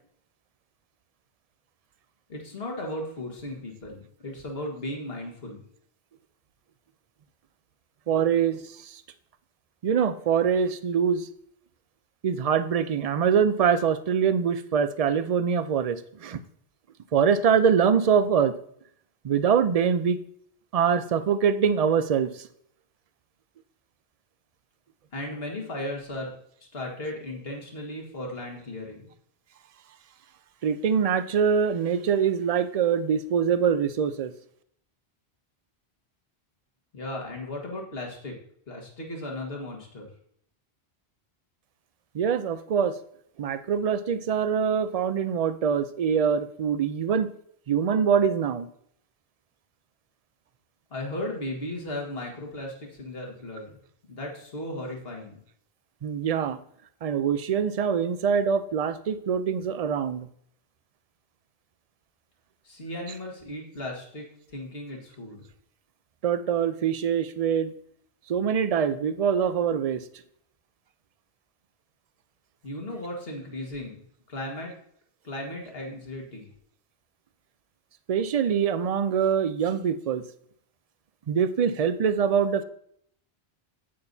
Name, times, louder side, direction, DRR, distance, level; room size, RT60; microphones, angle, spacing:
voice 1, 2.3-5.6 25.1-26.3 26.7-29.1 36.9-38.4 38.7-40.1 50.9-53.8 54.1-55.4 62.6-64.3 64.5-65.4 72.6-74.0 74.3-74.7 75.2-76.5, left 1 dB, 65° left, 0 dB, 1.9 m, -36 dB
voice 2, 8.1-9.0 9.8-11.3 12.2-16.4 17.1-18.5 19.2-20.2 20.7-22.5 30.6-34.3 42.1-42.9 43.4-47.3 47.7-48.7 56.0-56.6 57.0-60.3 66.2-67.7 68.3-70.0 78.1-80.2 81.3-82.6, right 7 dB, 50° right, 12 dB, 0.4 m, -24 dB
8.9 x 8.6 x 2.7 m, 0.67 s
omnidirectional pair, 1.1 m